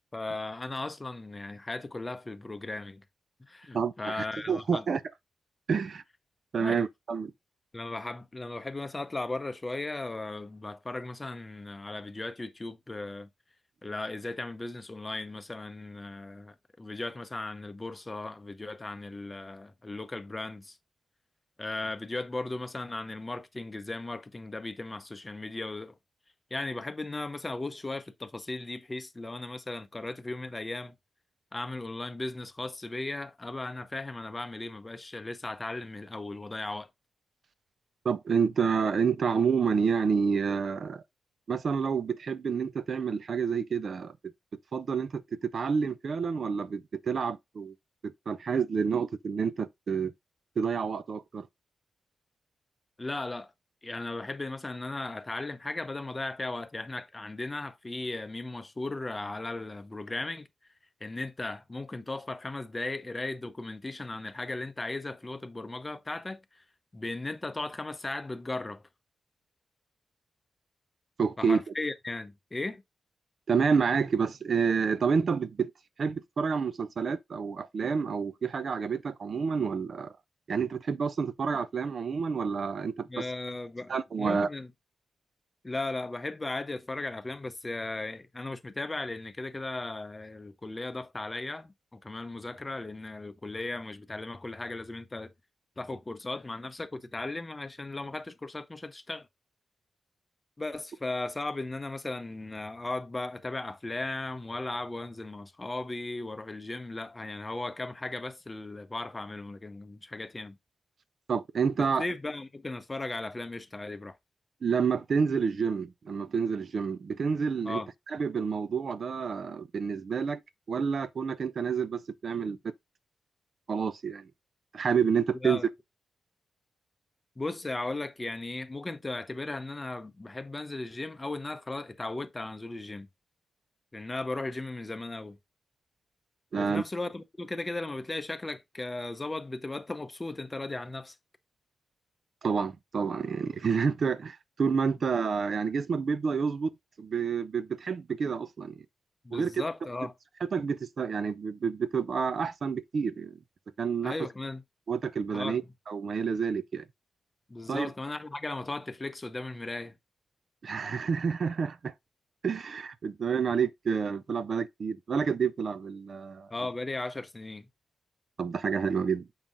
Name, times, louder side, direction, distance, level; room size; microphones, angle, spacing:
voice 1, 0.1-3.0 3.5-4.8 6.6-6.9 7.7-13.3 13.8-20.8 21.6-26.0 26.5-30.9 31.5-36.9 53.0-53.5 53.8-60.5 61.0-66.6 66.9-68.8 71.4-72.8 83.1-84.7 85.6-95.3 95.8-99.3 100.6-110.6 112.0-114.2 117.6-117.9 125.4-125.7 127.4-133.1 133.9-135.4 136.6-141.2 149.2-150.1 154.0-154.6 155.3-155.7 157.5-160.0 166.5-167.7, left 2 dB, 20° left, 0.6 m, -36 dB
voice 2, 3.7-5.0 5.7-6.0 6.5-7.3 38.0-41.0 41.5-44.1 44.7-47.7 48.0-50.1 50.6-51.5 71.2-71.6 73.5-75.7 76.0-80.1 80.5-83.3 83.9-84.5 111.3-112.0 114.6-117.8 118.1-120.4 120.7-122.6 123.7-124.2 124.7-125.6 136.5-136.8 142.4-146.7 147.0-148.7 149.3-149.5 150.5-153.4 153.8-154.2 154.9-155.6 155.9-156.8 157.7-157.9 160.6-161.9 162.4-166.5 168.4-169.3, right 6 dB, 55° right, 0.4 m, -29 dB
7.3 x 5.4 x 2.5 m
wide cardioid pair, 150°, 0 cm